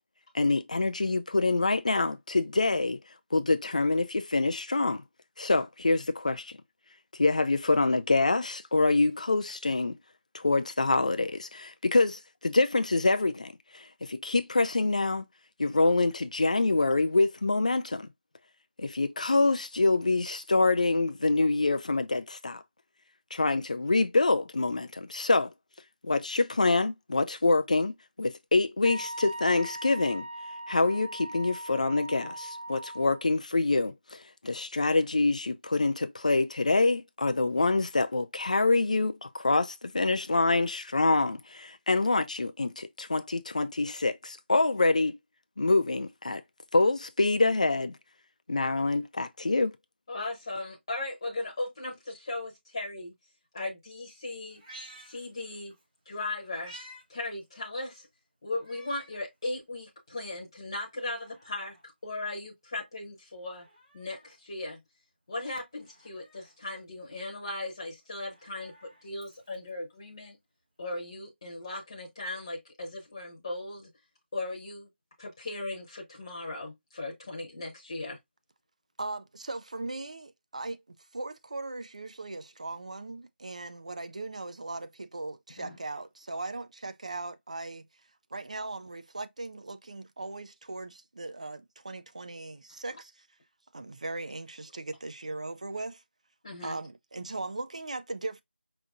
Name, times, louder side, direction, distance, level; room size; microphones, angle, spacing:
voice 1, 0.3-3.0 3.3-5.0 5.4-6.5 7.2-10.0 10.3-15.3 15.6-18.1 18.8-22.6 23.3-25.5 26.0-27.9 28.2-30.3 30.7-34.2 34.4-45.2 45.6-46.4 46.7-48.0 48.5-49.7, left 3 dB, 40° left, 0.5 m, -26 dB
Wind instrument woodwind instrument, 28.8-33.2, right 1 dB, 65° right, 1.6 m, -40 dB
voice 2, 50.1-53.1 53.5-54.6 55.0-55.7 56.1-56.7 57.1-58.1 58.4-61.7 62.0-63.7 63.9-64.8 65.3-68.7 69.0-70.4 70.8-73.9 74.3-74.9 75.2-78.2 85.6-85.7 96.4-96.8, left 2 dB, 25° left, 0.9 m, -37 dB
Meow, 54.5-55.8 56.2-57.0 57.4-57.5 58.6-59.3 59.8-59.9 60.8-61.8 63.4-64.4 65.7-66.6 68.0-69.7 70.9-71.0, right 1 dB, 20° right, 1.7 m, -52 dB
voice 3, 79.0-80.8 81.1-87.9 88.3-93.3 93.7-96.0 96.6-98.4, right 2 dB, 35° right, 0.4 m, -38 dB
5.0 x 2.8 x 2.5 m
figure-of-eight pair, 170°, 6 cm